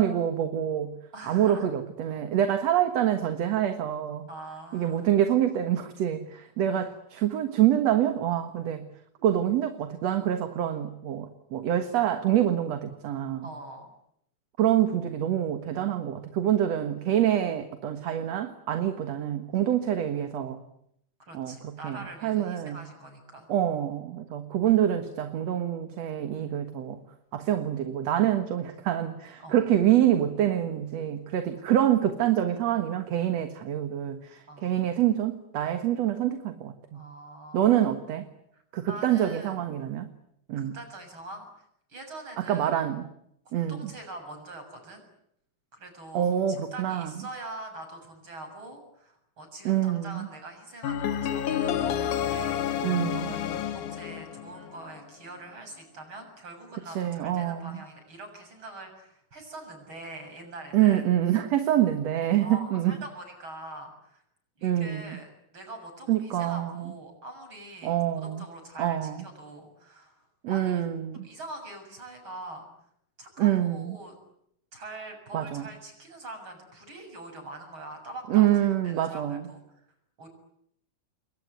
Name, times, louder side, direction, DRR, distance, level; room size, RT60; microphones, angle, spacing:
voice 1, 0.0-1.0 1.3-4.3 4.7-8.9 9.2-13.5 14.6-20.6 21.3-22.0 22.2-22.8 23.5-27.0 27.3-37.0 37.5-38.3 38.7-40.1 40.5-40.8 42.4-43.1 43.5-43.9 46.1-47.1 49.7-50.3 52.8-53.3 57.0-57.8 60.7-63.0 64.6-65.2 66.1-66.9 67.8-68.5 68.8-69.2 70.4-71.3 73.4-74.0 75.3-75.7 78.3-79.4, right 11 dB, 60° right, 8 dB, 2.5 m, -26 dB
voice 2, 1.1-1.7 4.3-5.1 6.7-6.9 13.4-13.9 21.2-23.5 29.4-29.6 31.6-31.7 34.5-34.8 36.9-37.7 38.5-39.6 40.6-42.7 43.5-45.0 45.7-61.1 62.4-64.2 64.6-70.2 70.5-70.8 71.1-72.7 73.2-74.2 74.7-78.5 78.8-79.6 80.2-80.3, right 2 dB, 40° right, 5 dB, 7.8 m, -44 dB
sound 1, 50.8-54.9, left 9 dB, 75° left, 2.9 m, -29 dB
28.5 x 22.0 x 9.5 m, 0.76 s
omnidirectional pair, 3.6 m